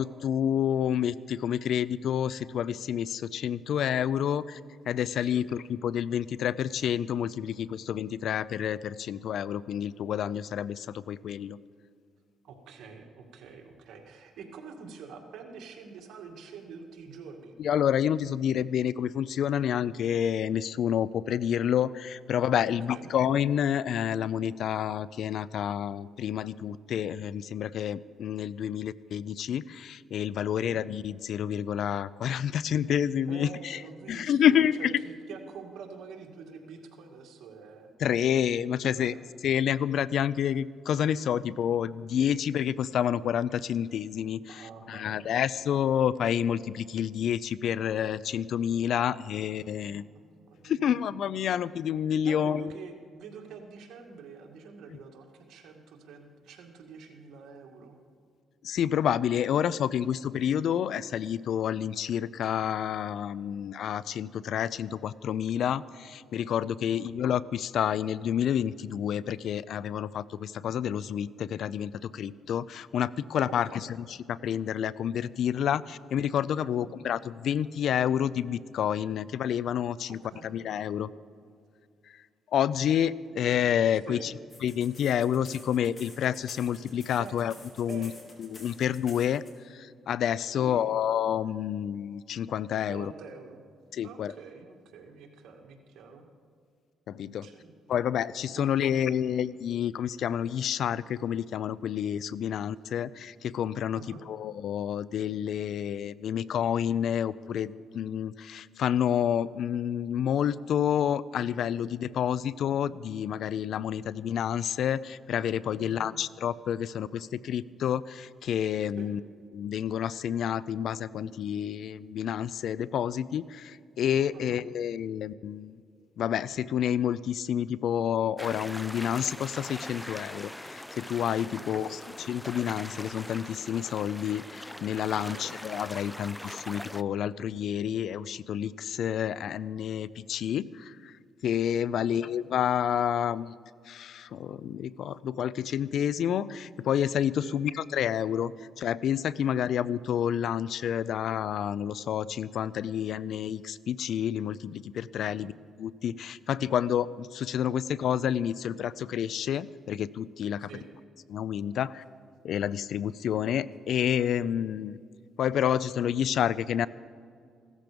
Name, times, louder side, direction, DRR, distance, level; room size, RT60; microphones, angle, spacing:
voice 1, 0.0-4.6 4.9-11.6 17.6-33.8 34.1-34.9 38.0-39.1 39.4-50.0 50.6-52.6 58.6-81.1 82.5-84.3 84.6-88.1 88.4-89.4 89.7-93.1 93.9-94.3 97.1-97.5 97.9-119.2 119.5-125.8 126.2-132.0 132.3-141.2 141.4-143.5 143.9-155.5 155.8-160.7 161.3-162.0 162.4-165.0 165.4-166.9, left 9 dB, 70° left, 19 dB, 0.4 m, -29 dB
voice 2, 12.4-17.5 22.6-23.1 30.6-30.8 33.3-37.9 38.7-39.2 44.5-45.4 49.9-50.1 50.4-51.0 52.2-58.0 66.8-67.1 73.5-73.9 76.6-76.9 80.1-80.5 84.1-84.4 87.2-87.4 87.9-88.1 90.5-90.9 92.9-93.6 94.0-96.2 97.4-97.7 98.6-98.7 99.0-99.1 103.9-104.2 115.7-116.1 119.0-119.1 124.3-124.6 131.6-131.9 135.1-135.5 142.0-142.2 147.4-147.6 155.3-155.5 160.6-160.9, right 5 dB, 75° right, 2 dB, 2.2 m, -46 dB
sound 1, 84.5-89.5, left 2 dB, 35° left, 3.7 m, -50 dB
sound 2, 128.4-137.0, left 1 dB, 5° left, 0.3 m, -42 dB
16.5 x 13.5 x 5.2 m, 2.2 s
cardioid pair, 90°, 0 cm